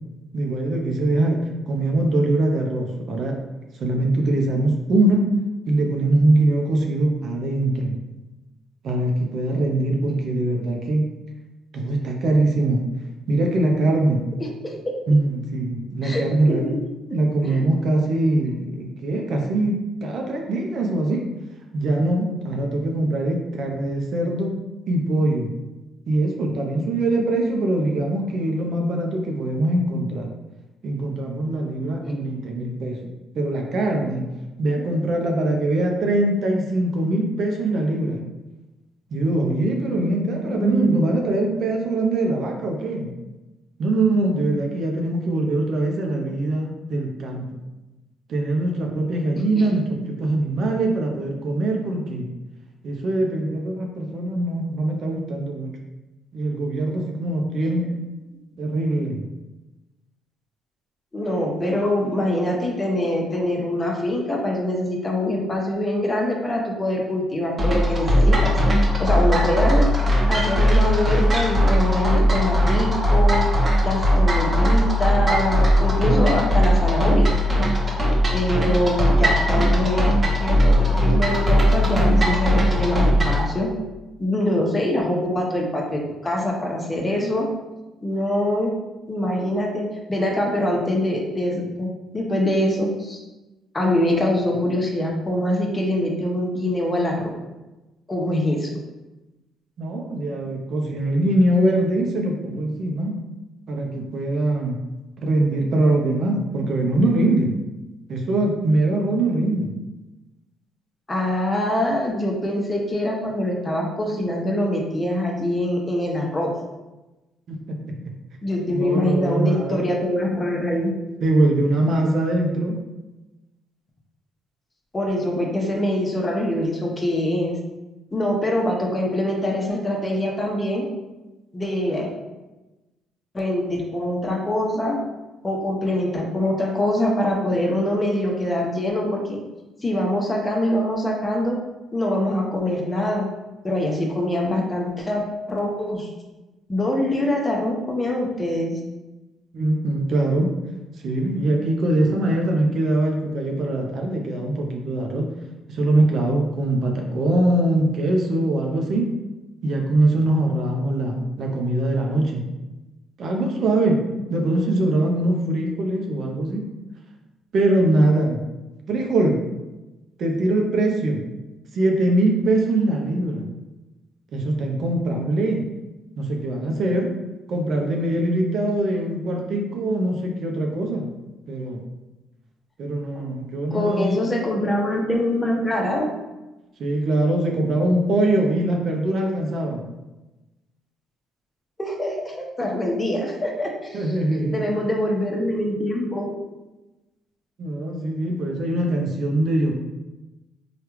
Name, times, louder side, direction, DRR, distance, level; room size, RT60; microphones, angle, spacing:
voice 1, 0.3-1.4 1.7-3.4 3.8-5.3 5.7-7.9 8.8-11.0 11.7-12.8 13.3-14.3 15.1-16.6 17.1-21.2 21.7-24.5 24.9-25.5 26.1-30.3 30.8-33.1 33.3-34.2 34.6-38.2 39.1-43.1 43.8-47.4 48.3-52.3 52.8-55.7 56.3-57.9 58.6-59.2 99.8-103.1 103.7-104.8 105.2-107.6 108.1-109.7 117.5-117.8 118.7-119.8 121.2-122.8 149.5-150.5 151.0-155.3 155.7-159.1 159.6-162.4 163.2-164.0 164.3-166.6 167.5-168.4 168.9-169.4 170.2-171.3 171.7-173.5 174.3-175.6 176.2-177.1 177.5-181.1 181.5-181.8 182.8-184.2 186.8-189.8 193.9-194.6 197.6-199.7, right 2 dB, 65° right, 1 dB, 0.5 m, -22 dB
voice 2, 40.5-41.1 49.6-49.7 61.1-68.5 69.0-69.9 70.3-73.4 73.8-77.3 78.3-80.1 80.4-83.7 84.2-87.5 88.0-88.7 89.1-89.8 90.1-91.9 92.1-93.2 93.7-97.3 98.1-98.7 111.1-116.5 118.4-120.9 124.9-127.6 128.1-130.8 131.5-132.1 133.3-135.0 135.4-139.4 139.8-141.6 141.9-143.3 143.6-145.2 145.5-146.1 146.7-148.7 183.7-186.1 191.8-194.0 194.5-196.3 199.0-199.1, left 1 dB, 25° left, 0 dB, 0.8 m, -24 dB
sound 1, 67.6-83.4, equal, 30° right, 0.8 m, -19 dB
3.3 x 2.3 x 3.1 m, 1.1 s
supercardioid pair, 55°, 0 cm